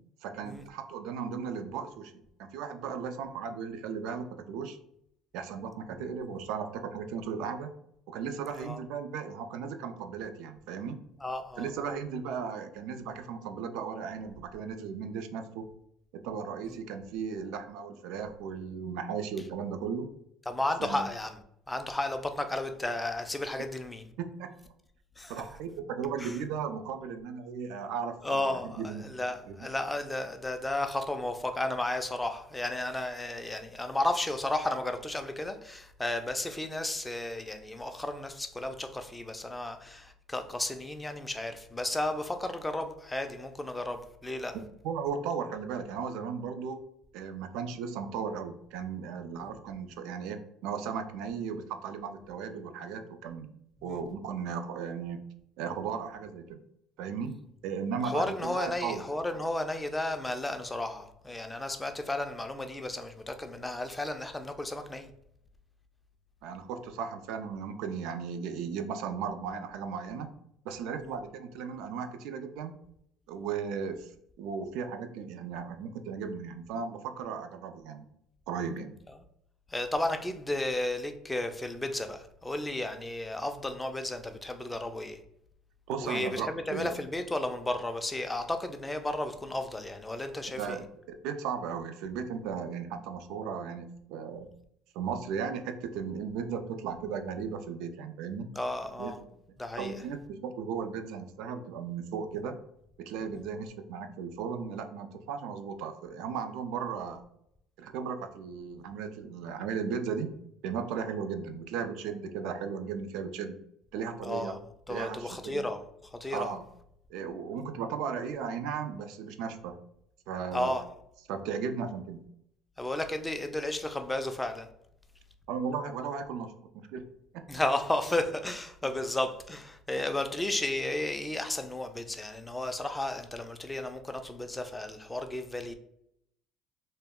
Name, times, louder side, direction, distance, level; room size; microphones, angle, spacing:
voice 1, 0.2-2.1 2.4-4.8 5.3-7.7 8.1-11.0 11.6-15.7 16.2-20.1 20.8-21.1 24.2-24.5 25.3-29.0 29.6-29.7 44.8-46.8 47.1-53.5 53.8-55.2 55.6-56.6 57.0-57.4 57.6-59.0 66.4-70.3 70.7-72.7 73.3-74.1 74.4-78.1 78.5-78.9 85.9-86.9 90.6-94.5 94.9-98.5 99.0-99.1 99.8-102.5 103.0-107.2 107.8-110.3 110.6-113.6 113.9-114.5 114.9-115.6 116.3-116.6 117.1-119.8 120.3-120.7 121.3-122.2 125.5-127.0, right 6 dB, 75° right, 0.3 m, -36 dB
voice 2, 11.2-11.7 16.7-16.8 20.5-21.3 21.7-24.0 25.2-25.4 26.2-26.3 28.2-44.6 49.4-49.5 53.8-54.0 58.0-65.1 71.0-71.2 79.7-85.2 86.0-90.8 98.5-99.2 99.6-100.0 114.2-114.6 114.9-115.8 116.1-116.5 120.5-120.9 122.8-124.7 127.5-135.7, left 1 dB, 10° left, 0.3 m, -33 dB
2.2 x 2.0 x 3.5 m
cardioid pair, 115°, 0 cm